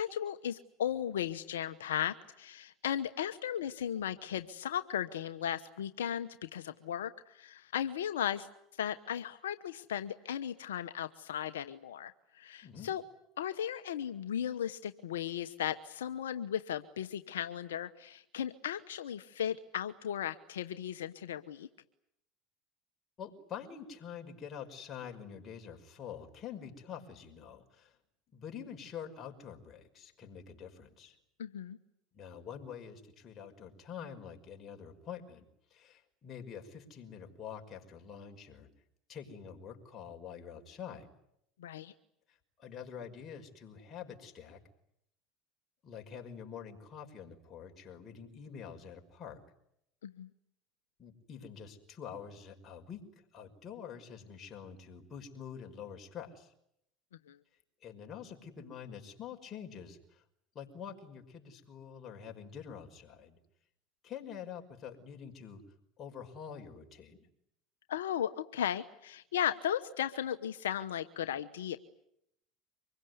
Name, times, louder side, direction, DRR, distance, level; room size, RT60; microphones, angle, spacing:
voice 1, 0.0-8.5 8.7-13.0 13.4-21.7 31.4-31.8 41.6-41.9 50.0-50.3 57.3-57.4 67.9-71.8, left 10 dB, 90° left, 11 dB, 1.0 m, -36 dB
voice 2, 23.2-27.9 28.3-31.2 32.1-35.5 35.7-38.7 39.1-41.1 42.6-44.6 45.8-49.4 51.0-53.0 53.3-56.5 57.8-60.2 60.5-63.4 64.0-65.6 66.0-67.2, left 7 dB, 40° left, 2 dB, 5.7 m, -46 dB
25.5 x 22.5 x 9.6 m, 0.76 s
hypercardioid pair, 85°, 0 cm